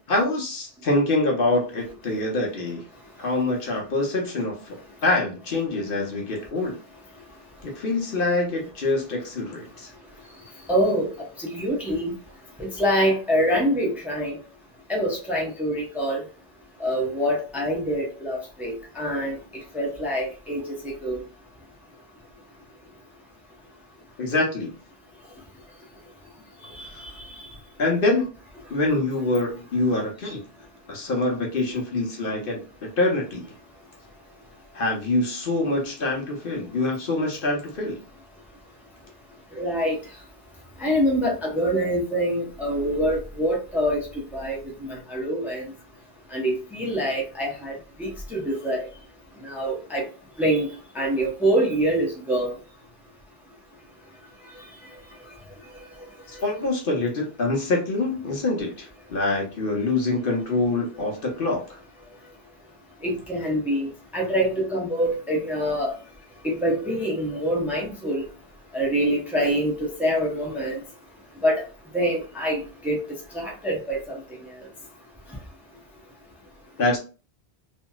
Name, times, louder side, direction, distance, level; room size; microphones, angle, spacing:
voice 1, 0.1-2.8 3.2-4.7 5.0-6.8 7.6-9.9 24.2-24.7 26.9-27.0 27.8-28.3 28.7-30.4 30.9-32.6 33.0-33.6 34.7-38.0 56.4-61.8 76.8-77.0, left 2 dB, 65° left, 1.0 m, -25 dB
voice 2, 10.7-11.1 11.4-12.1 12.6-14.4 14.9-16.2 16.8-19.3 19.7-21.2 26.8-26.9 39.5-40.0 40.8-44.1 44.3-45.7 46.3-48.8 49.4-50.0 50.4-50.7 51.0-52.5 63.0-65.9 66.4-68.2 68.7-69.7 70.0-70.8 71.4-71.6 71.9-73.0 73.3-74.2, equal, ahead, 0.7 m, -25 dB
2.9 x 2.6 x 2.3 m
omnidirectional pair, 1.0 m